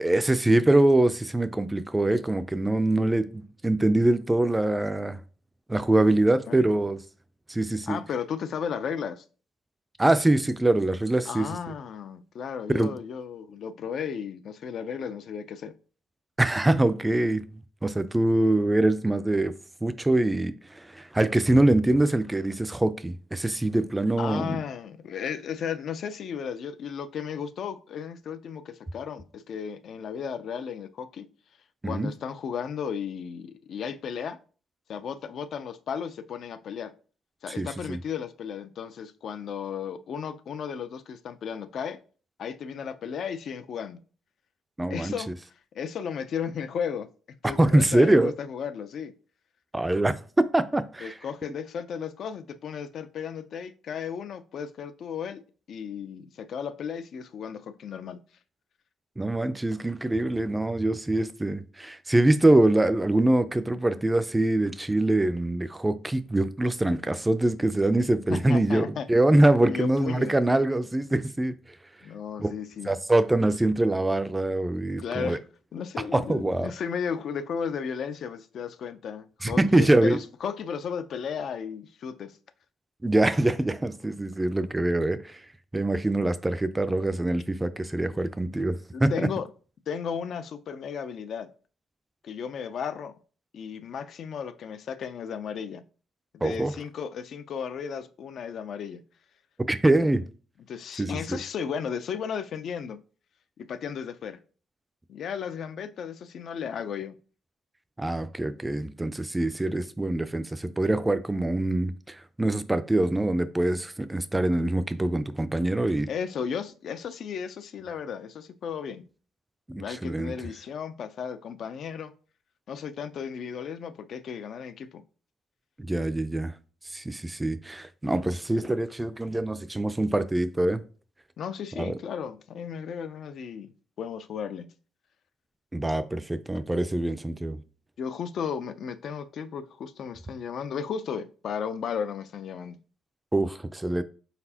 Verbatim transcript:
Ese sí, pero sí se me complicó, ¿eh? Como que no, no le entendí del todo la, la jugabilidad, Ah, pero sí, sí, sí. ah, pero tú te sabes las reglas. Ah, sí, sí, claro, las reglas, sí, sí, sí. Ah, claro, Pero, yo, yo lo probé y no sabía las reglas, no sabía qué hacer. ok. O sea, tú eres más de fucho y al que sí no le entiendes, el que dices hockey. Ese sí, de plano. Ah, eh, o sea, no sé si, verás, yo, y lo que me gustó en este último que sacaron es que en la vida real, en el hockey, cuando Ujú. están jugando y, y hay pelea, o sea, bota- botan los palos y se ponen a pelear. O sea, Sí, está sí, sí. permitido las peleas. Entonces, cuando uno, uno de los dos que están peleando cae, ahí termina la pelea y siguen jugando. No Eso, manches. eso lo metieron en el juego. Entonces, por ¿En eso a mí me serio? gusta jugarlo, sí. ¡Hala! Pues coges, de, sueltas las cosas, te pones a estar pegándote ahí, cae uno, puedes caer tú o él, y se acaba la pelea y sigues jugando hockey normal. No manches, qué increíble. No, yo sí, este, sí he visto la- alguno que otro partido así de Chile, en- de hockey, veo los trancazotes que se dan y se pelean y yo, ¿qué onda? ¿Por qué Puño, no puño. marcan algo? Sí, sí, sí. No, O sí, se sí. azotan así entre la barra y es como Claro. de, No sé, oh, yo wow. soy medio ju- de juegos de violencia, pues, si te das cuenta. Sí, Hockey, ya pero vi. hockey, pero solo de pelea y chutes. Ya, ya, ya, sí, sí, sí, es lo que veo, eh. Me imagino las tarjetas rojas en el FIFA que sería jugar contigo. Tengo, tengo una super mega habilidad, que yo me barro y máximo lo que me sacan es de amarilla. De Ojo, cinco, de cinco barridas, una es amarilla. ok. Sí, Entonces, en sí, eso sí sí. soy bueno, de, soy bueno defendiendo y pateando desde fuera. Ya las gambetas, eso sí no le hago yo. Ah, ok, ok. Entonces sí, sí eres buen defensa. Se podría jugar como un, uno de esos partidos, ¿no? Donde puedes estar en el mismo equipo con tu compañero y Eso, yo, eso sí, eso sí, la verdad, eso sí juego bien. Hay que tener excelente. visión, pasar al compañero. No soy tanto de individualismo porque hay que ganar en equipo. Ya, ya, ya. Sí, sí, sí. No, pues sí, estaría chido que un día nos echemos un partidito, ¿eh? No, sí, A sí, ver, claro. Ahí me agregas nomás y podemos jugarle. va, perfecto, me parece bien, Santiago. Yo justo me, me tengo que ir porque justo me están llamando. Ve, justo, ve, para un bárbaro me están llamando. Uf, excelente.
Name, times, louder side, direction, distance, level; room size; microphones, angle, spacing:
voice 1, 0.0-5.2 5.7-7.0 7.5-8.0 10.0-11.5 12.7-12.9 16.4-17.4 17.8-19.5 19.8-20.5 20.9-24.6 31.8-32.1 37.6-38.0 44.8-45.1 47.4-48.3 49.7-51.1 59.2-71.5 72.4-72.5 72.8-75.4 76.1-76.7 79.4-80.2 83.0-85.2 85.7-89.1 96.4-96.7 99.7-100.2 101.0-101.4 108.0-116.1 119.7-120.3 125.8-126.5 126.9-130.8 131.8-131.9 135.7-137.6 143.3-144.0, right 1 dB, 15° right, 0.4 m, -24 dB
voice 2, 7.9-9.2 11.2-15.7 24.2-31.3 31.8-34.4 34.9-36.9 37.4-42.0 42.4-44.0 44.9-45.3 45.7-47.1 47.4-49.1 51.0-55.4 55.7-58.2 68.3-69.1 69.6-70.3 72.0-72.9 75.0-75.4 75.7-82.4 88.9-89.5 89.9-91.5 92.2-93.1 93.5-95.8 96.3-99.0 100.7-103.0 103.6-104.4 105.1-107.2 116.1-119.1 119.8-122.1 122.7-125.0 131.4-134.7 138.0-142.8, left 7 dB, 65° left, 0.4 m, -34 dB
4.1 x 4.0 x 2.8 m
cardioid pair, 90°, 0 cm